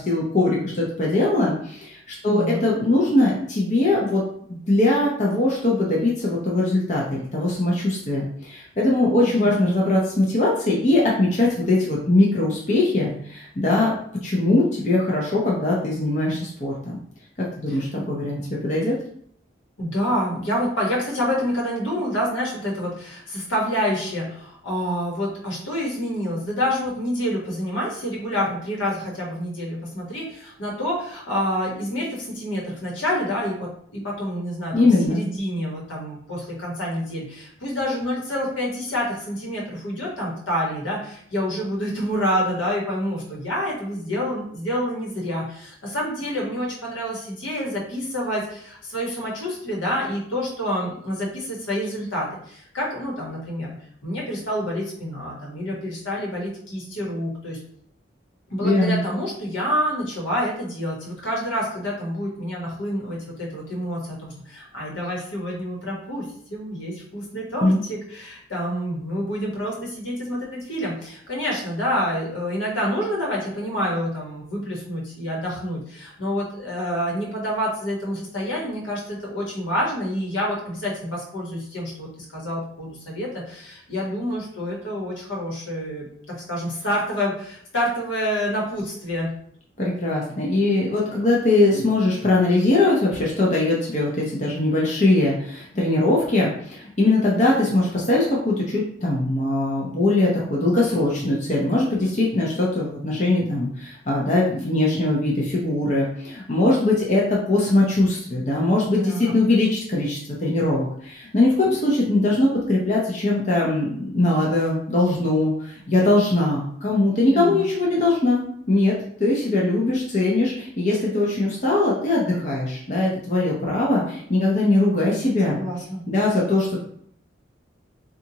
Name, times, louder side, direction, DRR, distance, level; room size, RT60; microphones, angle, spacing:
voice 1, 0.0-4.2 4.5-13.9 14.2-17.0 17.4-19.0 34.7-35.2 58.6-59.0 67.6-67.8 89.8-125.6 126.1-126.8, left 2 dB, 40° left, -4 dB, 0.6 m, -21 dB
voice 2, 2.3-2.6 9.2-9.7 17.7-17.8 19.8-53.7 54.0-57.6 58.5-66.2 66.5-89.3 108.8-109.4 117.3-117.7 125.4-126.0, equal, 80° left, -3 dB, 1.2 m, -28 dB
3.9 x 2.4 x 2.8 m, 0.65 s
head